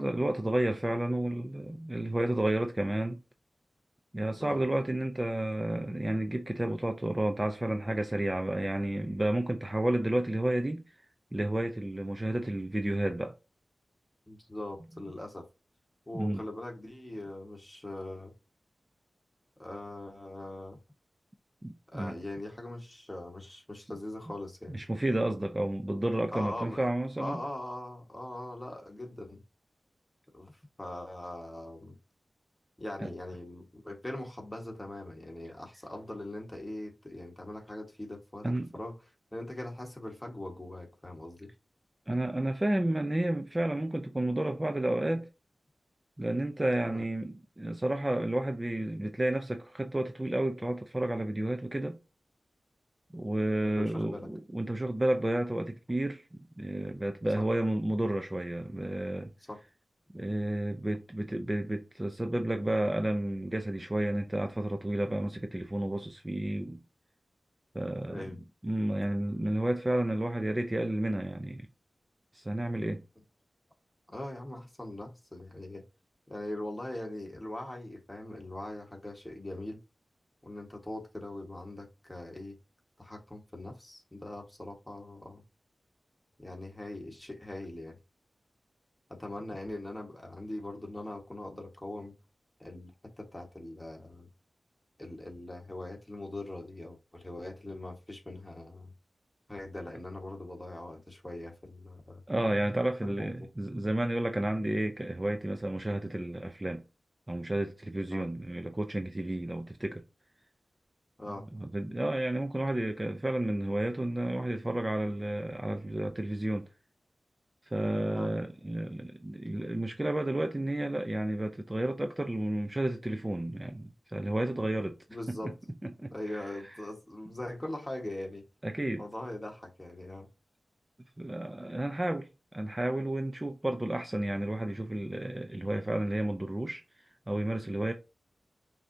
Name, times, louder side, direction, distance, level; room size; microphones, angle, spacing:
voice 1, 0.0-3.2 4.1-10.8 11.3-13.3 16.1-16.4 21.6-22.1 24.7-27.4 33.0-33.1 38.4-38.7 42.1-45.3 46.2-52.0 53.1-59.3 60.1-66.8 67.7-68.2 68.6-71.6 72.3-73.0 102.3-106.8 107.3-110.0 111.5-116.7 117.7-125.0 125.3-125.5 125.8-126.1 128.6-129.0 131.2-136.8 137.3-137.9, right 1 dB, 25° right, 0.5 m, -31 dB
voice 2, 14.3-15.5 16.1-18.3 19.6-20.8 21.9-24.8 26.3-29.4 30.3-30.5 30.8-32.0 32.8-39.0 39.3-41.5 46.8-47.1 53.6-54.3 59.5-59.6 68.0-68.4 74.1-75.8 76.3-79.8 80.4-82.6 83.0-85.4 86.4-88.0 89.1-92.1 92.6-94.3 95.0-98.9 99.5-102.2 103.0-103.5 108.1-108.3 111.2-111.5 118.1-118.3 125.1-125.5 126.1-128.4 129.0-130.3, left 1 dB, 15° left, 1.5 m, -41 dB
5.8 x 2.7 x 2.7 m
wide cardioid pair, 55°, 0 cm